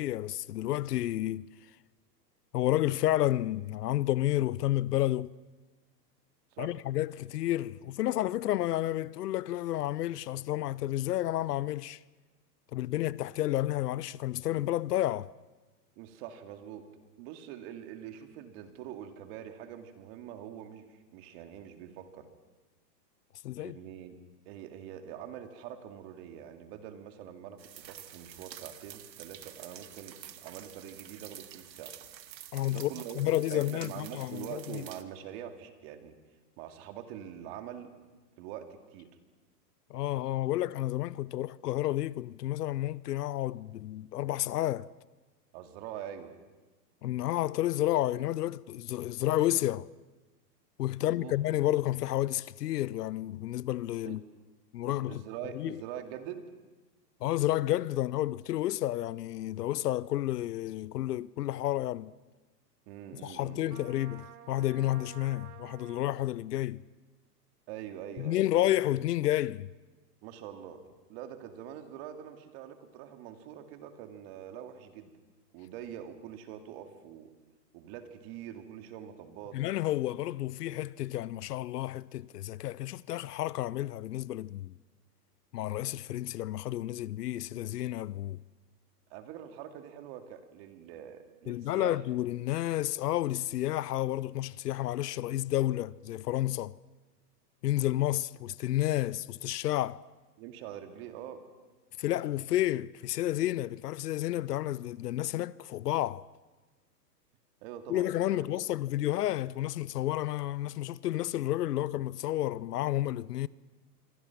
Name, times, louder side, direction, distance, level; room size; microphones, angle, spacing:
voice 1, 0.0-1.5 2.5-5.3 6.6-12.0 12.7-15.3 23.4-23.8 32.5-32.9 33.2-34.8 39.9-44.9 47.0-49.9 50.8-54.2 54.7-55.2 55.5-55.8 57.2-62.1 63.2-66.8 68.2-69.7 79.5-84.7 85.5-88.4 91.5-96.7 97.6-100.0 102.0-106.3 107.9-113.5, left 14 dB, 70° left, 0.7 m, -31 dB
voice 2, 16.0-16.9 17.2-22.3 23.6-24.2 24.5-31.9 32.7-33.2 33.5-36.2 36.6-37.9 38.4-39.1 45.5-46.3 51.0-51.3 54.0-54.2 54.9-56.5 62.9-63.8 67.7-68.5 70.2-70.8 71.1-75.1 75.5-77.3 77.7-79.6 89.1-92.0 100.4-101.4 107.6-108.6, right 10 dB, 35° right, 2.3 m, -44 dB
sound 1, 27.6-35.0, right 10 dB, 85° right, 1.7 m, -49 dB
Trumpet, 63.7-66.2, right 10 dB, 60° right, 2.0 m, -51 dB
27.5 x 24.0 x 5.9 m
hypercardioid pair, 150°, 49 cm